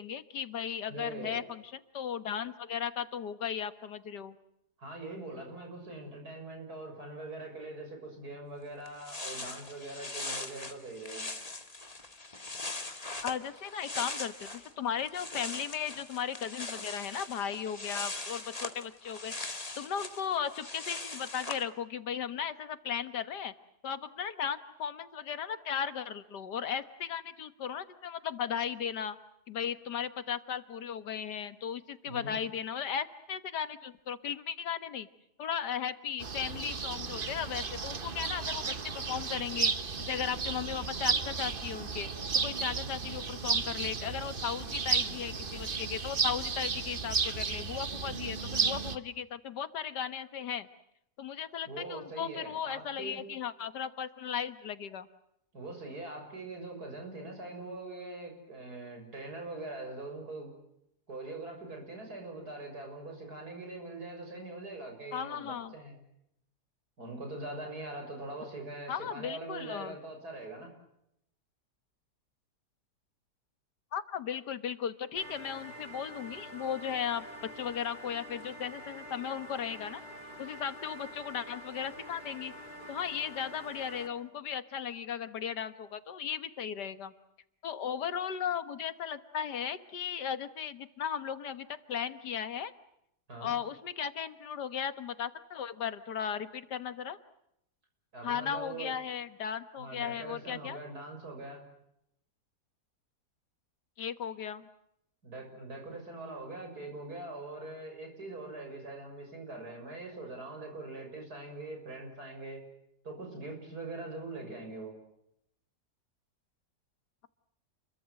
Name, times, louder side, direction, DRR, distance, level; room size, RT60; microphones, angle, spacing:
voice 1, 0.0-1.6 1.9-4.4 13.2-23.5 23.8-29.2 29.5-35.1 35.4-39.7 40.1-42.1 42.4-50.7 51.2-55.1 65.1-65.7 68.9-70.0 73.9-77.2 77.6-80.0 80.4-82.5 82.9-87.1 87.6-92.7 93.4-97.2 98.2-100.8 104.0-104.7, left 8 dB, 90° left, 12 dB, 2.0 m, -36 dB
voice 2, 0.9-1.4 4.8-11.3 32.1-32.4 51.6-53.2 55.5-60.5 61.1-66.0 67.0-70.7 93.3-93.5 98.1-98.9 99.8-101.7 105.2-112.6 113.0-114.9, right 2 dB, 70° right, 3 dB, 6.9 m, -42 dB
Rustle walking by the leaves, 8.6-8.7 8.9-14.7 15.0-21.6, left 2 dB, 20° left, 2.0 m, -41 dB
sound 1, 36.2-49.0, right 5 dB, 35° right, 1.3 m, -33 dB
sound 2, 75.2-84.1, equal, 65° left, 6.0 m, -47 dB
29.5 x 22.5 x 7.8 m, 0.79 s
omnidirectional pair, 1.7 m